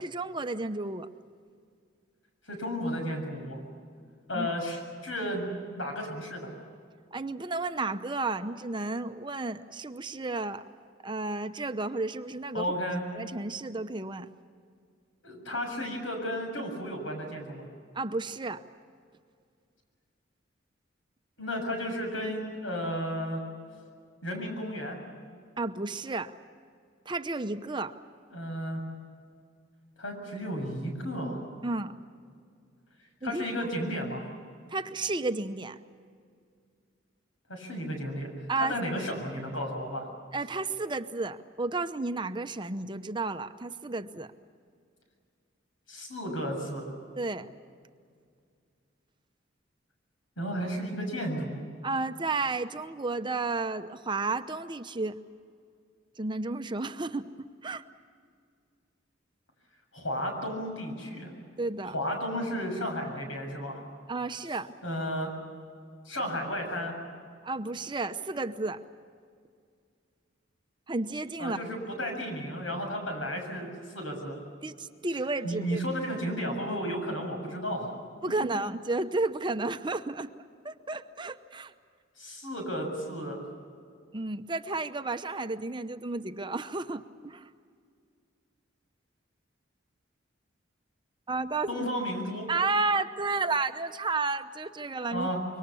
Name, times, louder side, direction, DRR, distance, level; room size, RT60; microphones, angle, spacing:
voice 1, 0.0-1.1 4.3-4.5 7.1-10.6 11.0-12.6 13.2-14.3 17.9-18.6 25.6-26.4 27.1-27.9 31.6-32.0 33.2-33.4 34.7-35.8 38.5-38.8 40.3-44.3 47.2-47.5 51.8-55.2 56.2-57.3 57.6-57.8 61.6-61.9 64.1-64.7 67.4-68.8 70.9-71.6 74.6-75.8 78.2-80.3 80.6-81.7 84.1-87.5 91.3-91.9 92.5-95.3, right 3 dB, 25° right, 9 dB, 0.8 m, -32 dB
voice 2, 2.5-3.6 4.3-5.5 5.8-6.5 12.5-13.0 15.2-17.7 21.4-23.4 24.2-25.0 28.3-28.8 30.0-31.5 33.2-34.2 37.5-38.3 38.6-40.1 45.9-46.9 50.4-51.6 59.9-61.3 61.8-63.8 64.8-65.3 66.1-66.9 71.4-74.4 75.4-77.9 82.2-83.4 91.7-92.5 95.1-95.5, equal, 85° left, 3 dB, 7.2 m, -33 dB
26.0 x 23.5 x 7.1 m, 2.2 s
head